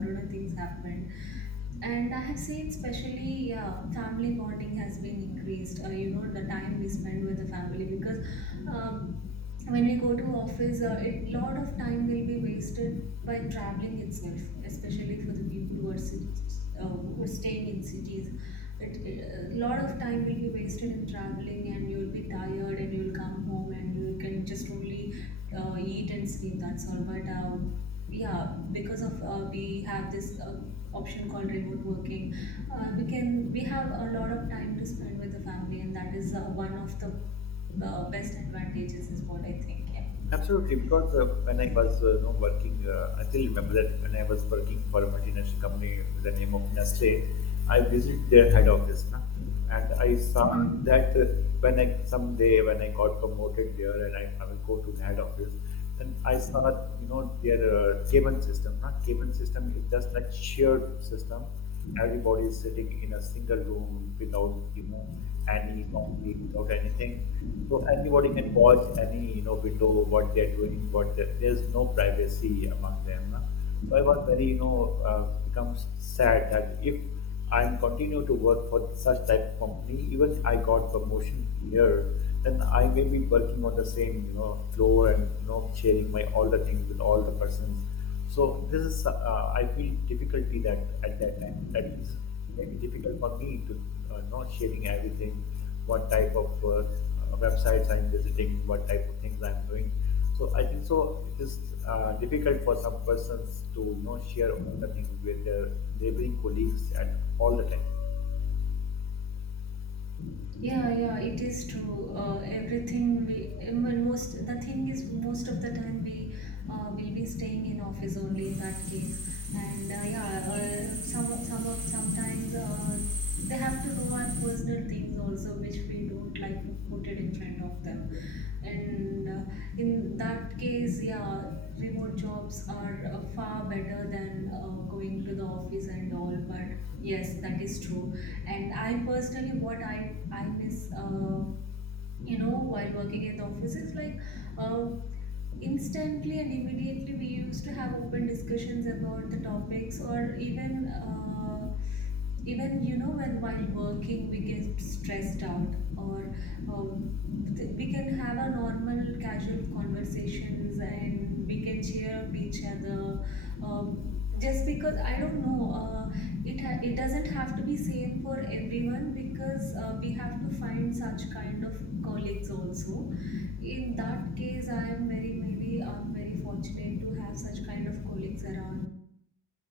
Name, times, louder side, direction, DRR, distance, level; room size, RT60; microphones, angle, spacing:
voice 1, 0.0-1.5 1.8-9.0 9.7-12.9 13.2-27.6 28.1-30.6 30.9-37.1 37.7-40.0 49.3-49.4 50.4-50.8 68.2-68.6 110.6-123.1 123.5-136.7 137.0-141.5 142.3-144.9 145.6-152.1 152.5-155.7 156.0-157.1 157.4-164.0 164.3-178.9, right 3 dB, 55° right, -2 dB, 4.2 m, -35 dB
voice 2, 40.9-41.2 41.6-42.2 42.9-43.1 43.3-43.5 43.7-43.8 44.5-44.6 44.9-45.1 46.5-46.6 47.0-47.2 47.7-48.0 48.3-48.8 49.7-51.2 51.6-51.9 52.1-52.7 53.0-53.1 53.4-53.5 53.8-54.1 56.3-56.7 57.1-57.9 60.6-60.8 62.0-62.5 63.5-63.6 64.3-64.5 65.5-65.6 66.7-66.8 67.7-68.2 68.5-69.0 69.5-69.6 69.8-70.7 70.9-71.0 71.4-72.1 72.4-72.6 73.9-75.2 76.2-76.6 77.5-77.7 78.0-78.5 79.1-79.4 80.1-80.8 81.7-82.0 82.7-83.4 84.0-84.1 84.4-84.5 84.8-85.1 85.5-85.6 85.8-86.5 87.0-87.2 88.4-88.8 89.2-89.9 90.6-90.7 91.2-91.3 94.8-95.0 95.9-96.2 96.6-96.8 97.4-97.8 98.9-99.0 100.5-100.6 100.9-101.1 101.9-102.1 102.5-102.7 103.1-103.2 103.8-103.9 104.4-104.5 105.5-105.6 106.0-106.3 106.6-106.7 107.4-107.5, left 7 dB, 35° left, 10 dB, 1.2 m, -23 dB
sound 1, 118.4-124.6, right 2 dB, 30° right, 3.2 m, -39 dB
13.0 x 6.2 x 4.3 m, 0.69 s
supercardioid pair, 55°, 48 cm